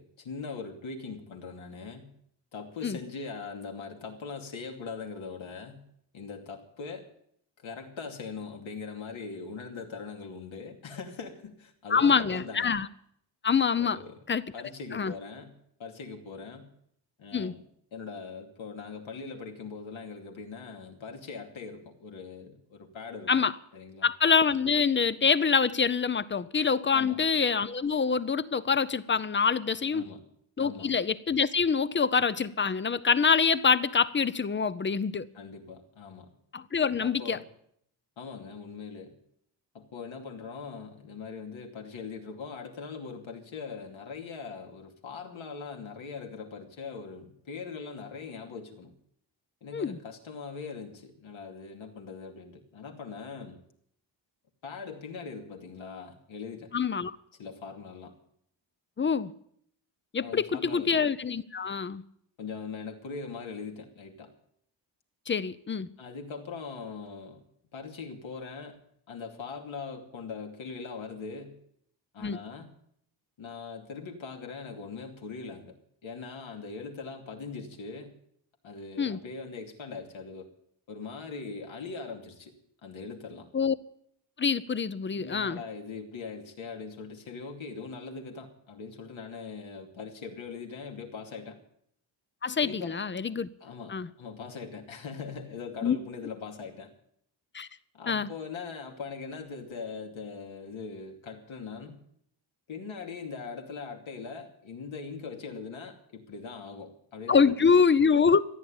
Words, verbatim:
சின்ன ஒரு ட்வீக்கிங் பண்றேன் நானு. தப்பு ம். செஞ்சு அந்த மாரி தப்புலாம் செய்யக்கூடாதுங்கிறத விட, இந்த தப்பு கரெக்ட்டா செய்யணும் அப்படிங்கிற மாரி உணர்ந்த தருணங்கள் உண்டு. அதுவும் ஆமாங்க. கட்டம் ஆ. தானே. ஆமா, ஆமா. ஒரு கரெக்ட், கரெக்ட். பரீட்சைக்கு ஆ. போறேன் பரீட்சைக்கு போறேன். அ ம். என்னோட இப்போ நாங்க பள்ளியில படிக்கும்போதெல்லாம் எங்களுக்கு எப்படின்னா, பரீட்சை அட்டை இருக்கும். ஒரு ஒரு பேட் இருக்கும். ஆமா. சரிங்களா? அப்பலாம் வந்து இந்த டேபிள்லாம் வச்சு எழுத மாட்டோம். கீழ ஆமா, உட்காந்துட்டு அங்கங்க ஒவ்வொரு தூரத்தில உட்கார வச்சிருப்பாங்க. நாலு திசையும் ஆமா, நோக்கி ஆமா. இல்ல எட்டு திசையும் நோக்கி உட்கார வச்சிருப்பாங்க. நம்ம கண்ணாலேயே பார்த்து காப்பி அடிச்சுருவோம் அப்படின்ட்டு. கண்டிப்பா. ஆமா. அப்படி ஒரு அப்போ நம்பிக்கை. ஆமாங்க உண்மையிலே. அப்போ என்ன பண்றோம், இந்த மாரி வந்து பரீட்சை எழுதிட்டுருக்கோம். அடுத்த நாள் ஒரு பரீட்சை நெறைய ஒரு ஃபார்முலாலாம் நெறைய இருக்கிற பரீட்சை. ஒரு பேர்கள்லாம் நெறைய ஞாபகம் வச்சுக்கணும். எனக்கு கொஞ்சம் ம். கஷ்டமாவே இருந்துச்சு. என்னடா இது என்ன பண்றது அப்படின்ட்டு. நான் என்ன பண்ணேன், பேடு பின்னாடி இருக்கு பார்த்தீங்களா, எழுதிட்டேன். ஆமா. சில ஃபார்முலாலாம். ஓ! எப்படி ஒரு குட்டி ஃபார்முலா குட்டியா எழுதுனீங்களா? கொஞ்சம் எனக்கு புரியிற மாரி எழுதிட்டேன் லைட்டா. சரி. ம். அதுக்கப்புறம் பரீட்சைக்கு போறேன். அந்த ஃபார்முலா கொண்ட கேள்விலாம் வருது. ஆனா, ம். நான் திருப்பி பார்க்குறேன். எனக்கு ஒண்ணுமே புரியல அங்க. ஏன்னா, அந்த எழுத்தெல்லாம் பதிஞ்சிருச்சு. அது ம். அப்படியே வந்து எக்ஸ்பேண்ட் ஆயிருச்சு. அது ஒரு மாரி அழிய ஆரம்பிச்சுருச்சு. அந்த எழுத்தெல்லாம். ஓ! புரியுது, புரியுது, புரியுது. ஆ. என்னடா இது இப்படி ஆயிருச்சே! அப்படின்னு சொல்லிட்டு, சரி ஓகே இதுவும் நல்லதுக்கு தான். அப்படின்னு சொல்லிட்டு நானு பரீட்சை எப்படியோ எழுதிட்டேன். எப்படியோ பாஸ் ஆயிட்டேன். பாஸ் அதுக்கப் ஆயிட்டீங்களா? Very good. ஆமா, ஆ. ஆமா பாஸ் ஆயிட்டேன். ஏதோ ம். கடவுள் புண்ணியத்துல பாஸ் ஆயிட்டேன். ஆ. அப்போ என்ன அப்ப எனக்கு என்ன த த த இது கட்டுனேன்னா, பின்னாடி இந்த இடத்துல அட்டையில இந்த இங்க வச்சு எழுதுனா இப்படிதான் ஆகும். அப்படின்னு எனக்கு கட்டுச்சு. ஐய்யய்யோ!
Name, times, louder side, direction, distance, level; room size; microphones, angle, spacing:
voice 1, 0.0-2.1 2.5-5.9 6.1-7.1 7.6-12.7 13.8-14.2 14.5-15.5 15.8-16.7 17.2-17.7 17.9-23.3 23.7-24.1 26.9-27.2 29.9-30.2 30.6-30.9 35.3-36.3 37.0-37.5 38.2-39.1 39.7-48.9 49.6-53.6 54.6-56.7 57.4-58.1 60.2-61.0 62.4-64.3 66.0-67.4 67.7-68.8 69.1-71.6 72.1-72.7 73.4-75.7 76.0-78.1 78.6-80.5 80.9-82.5 82.8-83.5 85.1-91.6 92.6-93.0 93.6-96.9 97.9-102.0 102.7-107.7, left 5 dB, 80° left, 2.7 m, -41 dB
voice 2, 11.9-12.9 13.4-14.0 14.3-14.5 14.9-15.1 17.3-17.5 23.3-23.5 24.0-30.0 30.6-35.3 36.5-37.4 49.7-50.0 56.7-57.2 59.0-59.3 60.1-62.0 65.3-65.9 72.2-72.4 79.0-79.2 83.5-83.7 84.4-85.6 92.4-93.5 93.9-94.1 95.8-96.0 97.5-97.7 98.1-98.3 107.3-108.4, left 6 dB, 25° left, 0.6 m, -25 dB
14.5 x 10.0 x 8.8 m
wide cardioid pair, 145°, 47 cm